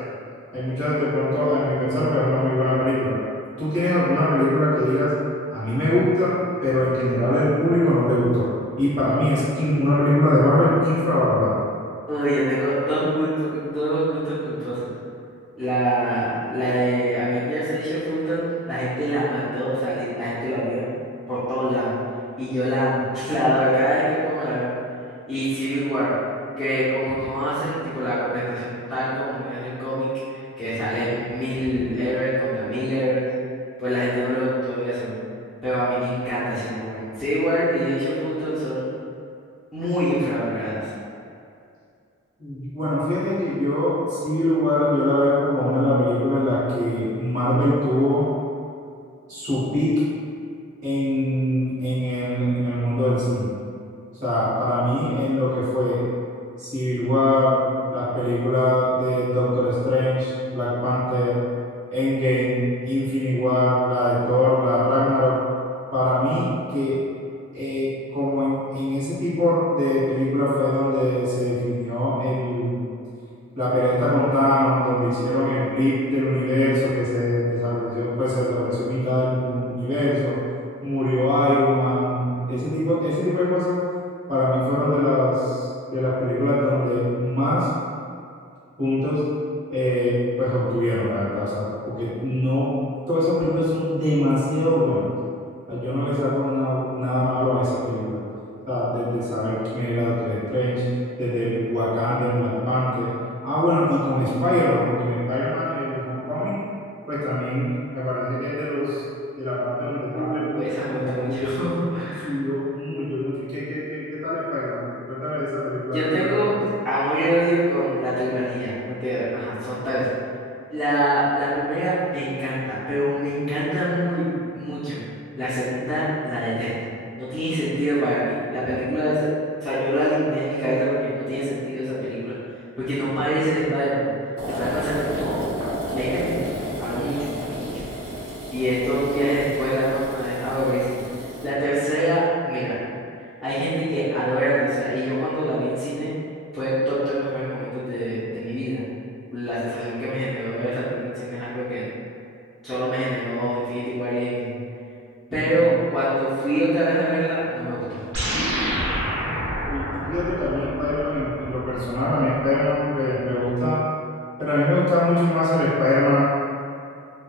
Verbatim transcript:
Hay muchas de pronto, a mi pensar, pues es una muy buena película. ¿Tú tienes alguna película que digas, a mí me gusta, pero en general el público no le gustó? Y para mí es in- una película de Marvel infravalorada. Uy, yo tengo dos gustos, gu- dos gustos culposos. La, la de Avengers Age of Ultron, la gente la mató, o sea, li- la gente la odió por todos lados. Y yo la amo, la adoro cada vez que puedo me la veo. Y Civil War, que como no hacen tipo la representación tal como es el cómic, que sale mil héroes contra mil héroes, pues la gente no le gustó eso. Pero a mí me encanta Civil War. Civil War y Age of Ultron son muy infravaloradas. Bueno, fíjate que yo Civil War yo la veo como una de las películas en las que Marvel tuvo su peak en, en el, en el mundo del cine. O sea, para mí en lo que fue Civil War, las películas de Doctor Strange, Black Panther, Endgame, Infinity War, la de Thor, la de Ragnarok, para mí que eh, como en, en ese tipo de películas fue donde se definió el la pelea esta con Thanos, donde hicieron el blip del universo, que se desapareció, pues se desapareció mitad del universo, murió Iron Man, ese tipo, ese tipo de cosas, para mí fueron de las, de las películas donde más puntos eh, pues obtuvieron, la verdad, o sea, porque no, todas esas películas son demasiado buenas. O sea, yo no le saco na- nada malo a esas películas. O sea, desde saber quién era Doctor Strange, desde el Wakanda en Black Panther. Ah, bueno, y con Spider-Man, porque en Spider-Man, el Homecoming, pues también me parece que es de los, de la parte donde Marvel Uh, esa me gustó mucho. subió, subió mucho, mucho. ¿Qué, qué, qué, qué tal Spider-Man? Cuéntame de esa película, Yo ¿qué te tengo pareció? amor y odio con la trilogía, porque ajá, son tres. La, la primera me encanta, pero me encanta muy mucho. La segunda la detesto. No tiene sentido para mí. La película esa, o sea, yo la eliminé de mi cabeza porque no tiene sentido esa película. Porque no parece el Spider-Man. El Spider-Man sale como veinte minutos, a lo mucho, a lo mucho. Y es todos los viajes de Spider-Man, es aburrísimo. La tercera, mira. Hay gente que adora la tercera. Y yo cuando la vi en cine fue top tres mejores momentos de, de mi vida. La sensación que me generó ver esa película en cine es algo que solo me generó Infinity War y Endgame. Pero cuando fui otra vez a verla, no me gustó. Y, y fíjate que a mí Spider-Man, en, en lo personal, a mí Spider-Man pues, me gusta, pero a mí me gusta mucho más el Spider-Man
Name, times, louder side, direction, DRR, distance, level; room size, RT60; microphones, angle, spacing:
voice 1, 0.5-3.2 3.6-5.1 5.5-8.5 8.7-11.5 31.0-31.1 42.4-48.3 49.3-50.0 50.8-53.5 54.2-56.0 56.6-57.6 57.9-61.4 61.9-65.4 65.9-67.0 67.5-72.9 73.5-80.4 80.8-83.8 84.3-87.7 88.8-89.2 89.7-92.7 93.1-95.0 95.7-98.2 98.7-100.8 101.2-103.1 103.4-106.6 107.1-109.0 109.4-110.5 111.0-111.5 112.2-116.4 155.3-155.5 159.7-163.8 164.4-166.3, left 1 dB, 35° right, -11 dB, 1.1 m, -22 dB
voice 2, 12.1-14.9 15.5-20.9 21.3-21.9 22.4-24.7 25.3-26.1 26.6-33.3 33.8-35.2 35.6-38.9 39.7-40.9 110.1-112.3 115.9-116.5 116.8-120.1 120.7-125.0 125.3-132.3 132.8-134.1 134.4-135.4 135.9-137.8 138.5-141.0 141.4-142.8 143.4-146.1 146.5-148.8 149.3-151.8 152.6-154.6 155.3-158.0, equal, ahead, -16 dB, 0.6 m, -24 dB
sound 1, 134.4-141.5, equal, 85° right, 0.9 m, -32 dB
sound 2, 158.1-162.8, equal, 60° right, 1.0 m, -28 dB
3.4 x 2.1 x 2.3 m, 2.4 s
head